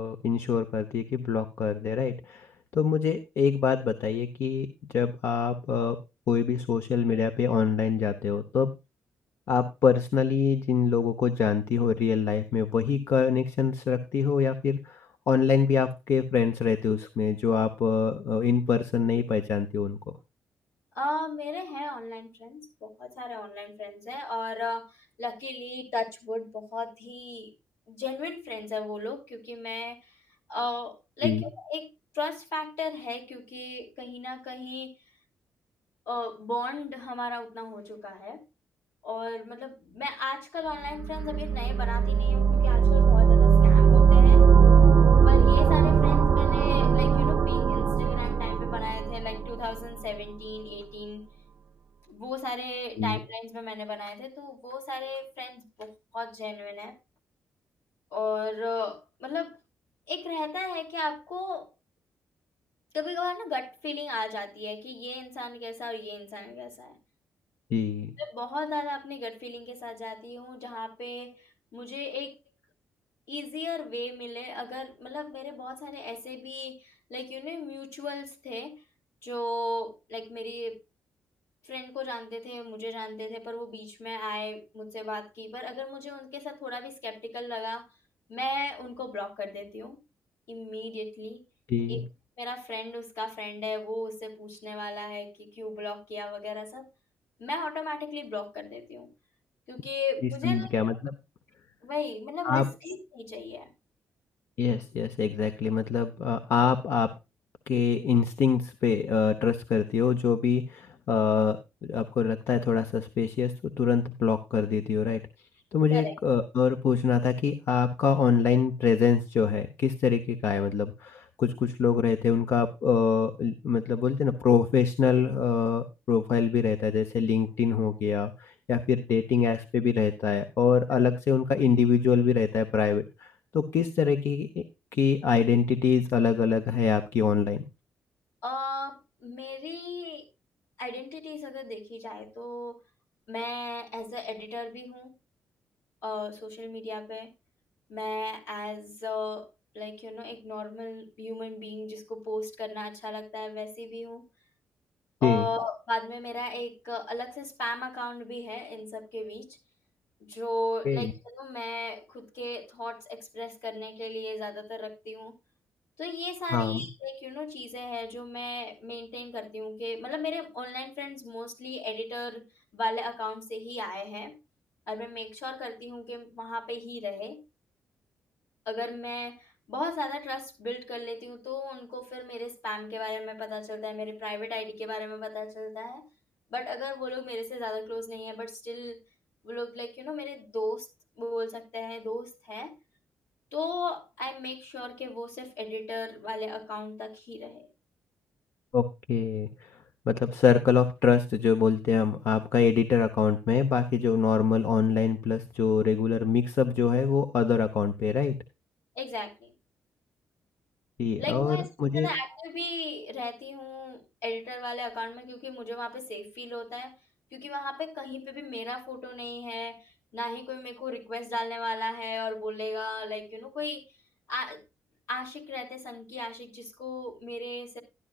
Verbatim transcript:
Ensure करती है कि ब्लॉक कर दे, राइट? तो मुझे एक बात बताइए कि जब आप अ, कोई भी सोशल मीडिया पे ऑनलाइन जाते हो तो आप पर्सनली जिन लोगों को जानती हो रियल लाइफ में वही कनेक्शंस रखती हो, या फिर ऑनलाइन भी आपके फ्रेंड्स रहते हो उसमें जो आप इन पर्सन नहीं पहचानती हो उनको? अ, मेरे हैं ऑनलाइन फ्रेंड्स, बहुत सारे ऑनलाइन फ्रेंड्स हैं और लकीली टच वुड बहुत ही जेन्युइन फ्रेंड्स हैं वो लोग क्योंकि मैं अ, लाइक जी। एक ट्रस्ट फैक्टर है क्योंकि कहीं न कहीं अ, बॉन्ड हमारा उतना हो चुका है और मतलब मैं आजकल ऑनलाइन फ्रेंड्स अभी नए बनाती नहीं हूँ क्योंकि आजकल बहुत ज़्यादा स्कैम होते हैं। पर ये सारे फ्रेंड्स मैंने like you know peak Instagram time पे बनाए थे लाइक ट्वेंटी सेवनटीन एटीन वो सारे जी। टाइमलाइन्स में मैंने बनाए थे, तो वो सारे फ्रेंड्स बहुत जेन्युइन हैं और अ, मतलब एक रहता है कि आपको कभी-कभार ना गट फीलिंग आ जाती है कि ये इंसान कैसा है और ये इंसान कैसा है। जी। मैं बहुत ज़्यादा अपनी गट फीलिंग के साथ जाती हूँ जहाँ पे मुझे एक ईज़ियर वे मिले अगर मतलब मेरे बहुत सारे ऐसे भी लाइक यू नो म्यूचुअल्स थे जो लाइक मेरी फ्रेंड को जानते थे, मुझे जानते थे पर वो बीच में आए, मुझसे बात की, पर अगर मुझे उनके साथ थोड़ा भी स्केप्टिकल लगा, मैं उनको ब्लॉक कर देती हूँ इमीडिएटली। जी। एक मेरा फ्रेंड उसका फ्रेंड है, वो उससे पूछने वाला है कि क्यों ब्लॉक किया वगैरह सब, मैं ऑटोमैटिकली ब्लॉक कर देती हूँ। क्योंकि जी, मुझे समझ गया मतलब वही मतलब आप। रिस्क नहीं चाहिए। यस, यस, एग्ज़ैक्टली मतलब अ, आप आपके इंस्टिंक्ट्स पे अ, ट्रस्ट करती हो, जो भी अ, आपको लगता है थोड़ा सस्पिशियस तो तुरंत ब्लॉक कर देती हो, राइट? तो मुझे एक करेक्ट। अ, और पूछना था कि आपका ऑनलाइन प्रेज़ेंस जो है किस तरीके का है? मतलब कुछ-कुछ लोग रहते हैं उनका अ, ल मतलब बोलते हैं ना प्रोफ़ेशनल अ, प्रोफ़ाइल भी रहता है, जैसे लिंक्डइन हो गया या फिर डेटिंग ऐप्स पे भी रहता है, और अलग से उनका इंडिविजुअल भी रहता है प्राइवेट। तो किस तरह की की आइडेंटिटीज़ अलग-अलग है आपकी ऑनलाइन? अ, मेरी आइडेंटिटीज़ अगर देखी जाए तो मैं एज़ अ एडिटर भी हूँ अ, सोशल मीडिया पे। मैं as a like you know एक नॉर्मल ह्यूमन बीइंग जिसको पोस्ट करना अच्छा लगता है वैसी भी हूँ। अ, जी। बाद में मेरा एक अलग से स्पैम अकाउंट भी है इन सब के बीच, जो ओके। लाइक यू नो मैं खुद के थॉट्स एक्सप्रेस करने के लिए ज़्यादातर रखती हूँ। तो ये सारी हाँ। लाइक यू नो चीज़ें हैं जो मैं मेंटेन करती हूँ कि मतलब मेरे ऑनलाइन फ्रेंड्स मोस्टली एडिटर वाले अकाउंट से ही आए हैं और मैं मेक श्योर करती हूँ कि वहाँ पे ही रहे। अगर मैं बहुत ज़्यादा ट्रस्ट बिल्ड कर लेती हूँ तो उनको फिर मेरे स्पैम के बारे में पता चलता है, मेरे प्राइवेट आईडी के बारे में पता चलता है। बट अगर वो लोग मेरे से ज़्यादा क्लोज़ नहीं है बट स्टिल वो लोग लाइक यू नो मेरे दोस्त बोल सकते हैं, दोस्त हैं, तो आई मेक श्योर कि वो सिर्फ़ एडिटर वाले अकाउंट तक ही रहे। ओके। मतलब सर्कल ऑफ ट्रस्ट जो बोलते हैं हम, आपका एडिटर अकाउंट में है, बाकी जो नॉर्मल ऑनलाइन प्लस जो रेगुलर मिक्सअप जो है वो अदर अकाउंट पे, राइट? एग्ज़ैक्टली। जी, लाइक मैं और इसमें मुझे ज़्यादा एक्टिव भी रहती हूँ एडिटर वाले अकाउंट में क्योंकि मुझे वहाँ पे सेफ फ़ील होता है, क्योंकि वहाँ पे कहीं पे भी मेरा फ़ोटो नहीं है, ना ही कोई मेरे को रिक्वेस्ट डालने वाला है और बोलेगा लाइक यू नो कोई आ आशिक रहते हैं, सन की आशिक जिसको मेरे से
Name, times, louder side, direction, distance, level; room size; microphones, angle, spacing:
voice 1, 0.0-6.0 6.3-8.7 9.5-20.0 31.2-31.4 53.0-53.2 67.7-68.2 91.7-92.0 100.4-101.1 102.4-102.7 104.6-107.1 107.7-115.2 115.7-134.6 134.9-137.6 155.2-155.5 160.8-161.1 166.5-166.8 198.7-199.7 200.1-208.4 211.0-212.1, left 6 dB, 65° left, 0.8 m, -25 dB
voice 2, 20.9-27.5 27.9-30.2 30.5-31.9 32.1-34.9 36.1-38.4 39.0-44.4 45.2-51.2 52.1-56.9 58.1-59.6 60.1-61.7 62.9-67.0 68.2-72.3 73.3-78.7 79.2-80.8 81.6-87.9 88.3-90.0 90.5-91.4 91.9-92.0 92.4-96.9 97.4-99.1 99.7-100.7 101.8-103.7 115.9-116.2 138.4-140.2 140.8-142.8 143.3-145.1 146.0-147.3 147.9-149.5 149.7-154.2 155.2-159.5 160.2-165.3 166.0-172.4 172.7-174.3 174.9-177.4 178.7-186.0 186.5-189.0 189.4-190.9 191.2-192.7 193.5-197.7 209.0-209.5 211.2-211.6 211.9-216.9 217.3-223.8 224.3-224.6 225.1-227.8, left 2 dB, 80° left, 3.0 m, -36 dB
sound 1, 41.0-49.9, right 6 dB, 45° right, 0.5 m, -19 dB
12.5 x 11.5 x 2.4 m
cardioid pair, 130°, 5 cm